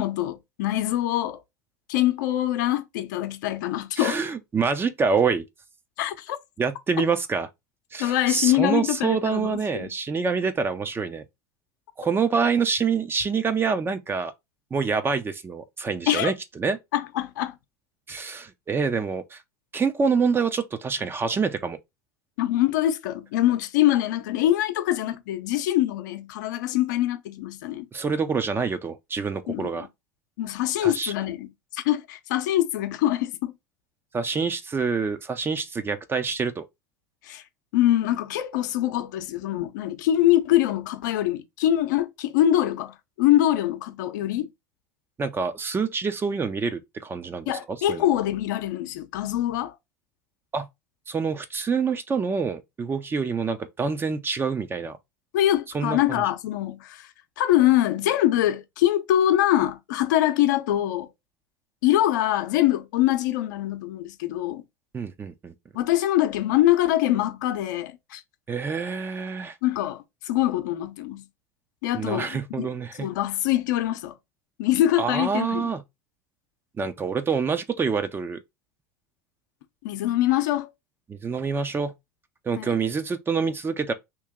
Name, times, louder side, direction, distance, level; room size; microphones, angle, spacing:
voice 1, 0.0-1.4 1.9-4.2 6.0-6.4 8.0-9.9 16.1-16.3 16.9-17.5 22.4-27.9 29.5-29.7 30.4-33.5 37.2-37.4 37.7-44.5 47.5-49.7 55.3-57.1 57.4-61.1 61.8-64.6 65.7-68.2 69.6-71.3 71.8-72.7 73.0-74.2 74.6-75.7 79.8-80.7 82.5-82.7, left 13 dB, 75° left, 0.7 m, -24 dB
voice 2, 4.0-5.4 6.6-7.5 7.9-11.2 12.0-14.3 14.7-16.8 18.1-19.4 19.7-21.8 27.9-29.9 30.8-31.1 34.1-36.6 45.2-48.1 50.5-50.7 51.1-55.0 55.7-56.2 64.9-65.5 68.5-69.6 71.9-73.1 75.0-75.8 76.8-78.4 81.1-81.9 82.4-83.9, right 5 dB, 25° right, 0.7 m, -26 dB
3.0 x 2.8 x 3.6 m
hypercardioid pair, 90°, 10 cm